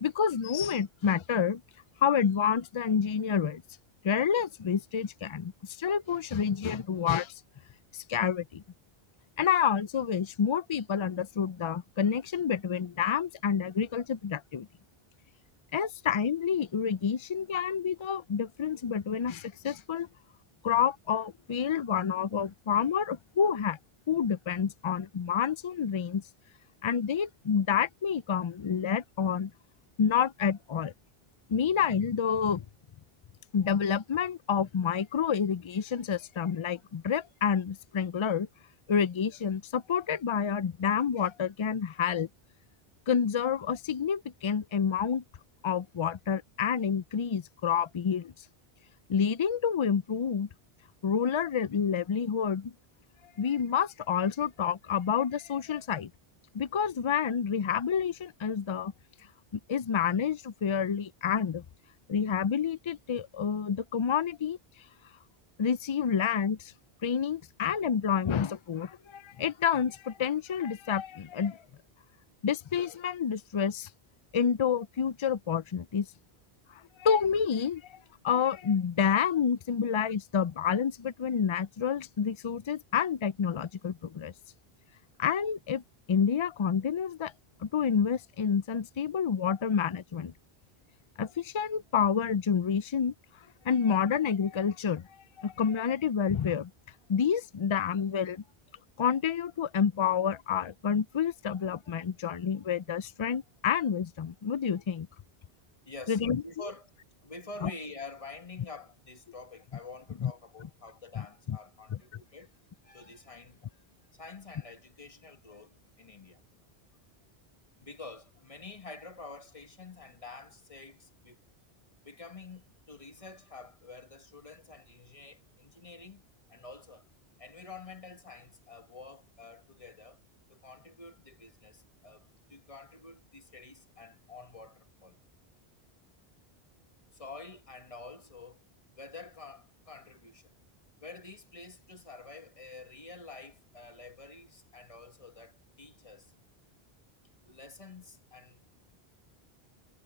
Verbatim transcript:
because no mat- matter how advanced the engineer is, careless wastage can still push region towards scarcity. And I also wish more people understood the connection between dams and agriculture productivity. As timely irrigation can be the difference between a successful crop or failed one of a farmer who ha- who depends on monsoon rains and they that may come late on not at all. Meanwhile, the development of micro irrigation system like drip and sprinkler irrigation supported by a dam water can help conserve a significant amount of water and increase crop yields, leading to improved rural re- livelihood. We must also talk about the social side because when rehabilitation is the is managed fairly and rehabilitated uh, the community receive lands, trainings, and employment support. It turns potential disap- displacement distress into future opportunities. To me, a dam symbolizes the balance between natural resources and technological progress. And if India continues the, to invest in sustainable water management, efficient power generation, and modern agriculture, uh, community welfare, these dams will continue to empower our country's development journey with the strength and wisdom. What do you think? Yes, Regarding- before before we are winding up this topic, I want to talk about how the dams are contributed to the science, science and educational growth in India. Because many hydropower stations and dam sites be- becoming to research hub where the students and engineer- engineering and also environmental science uh, work uh, together to contribute the business uh, to contribute the studies and on water quality soil and also weather con- contribution where these placed to survive a real life uh, libraries and also that teachers lessons and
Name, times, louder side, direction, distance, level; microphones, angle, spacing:
voice 1, 0.0-1.6 2.0-3.6 4.0-7.4 7.9-8.6 9.4-14.7 15.7-20.1 20.6-23.8 24.1-26.2 26.8-29.5 30.0-30.9 31.5-32.6 33.5-38.5 38.9-42.3 43.1-45.2 45.6-48.5 49.1-50.5 51.0-52.7 53.4-56.1 56.5-58.9 59.7-61.6 62.1-64.6 65.6-66.7 67.0-71.6 72.4-73.9 74.3-76.1 76.7-84.3 85.2-85.8 86.1-87.3 87.6-90.3 91.2-93.1 93.6-96.7 97.1-98.4 99.0-105.1 106.1-106.4 107.6-107.7 110.2-110.3, left 7 dB, 55° left, 0.3 m, -28 dB
voice 2, 105.8-106.9 107.2-113.8 114.1-116.4 117.8-121.4 122.0-127.1 127.4-130.2 130.5-135.2 137.1-138.7 138.9-140.6 141.0-146.3 147.4-148.7, left 3 dB, 35° left, 1.4 m, -48 dB
omnidirectional pair, 1.0 m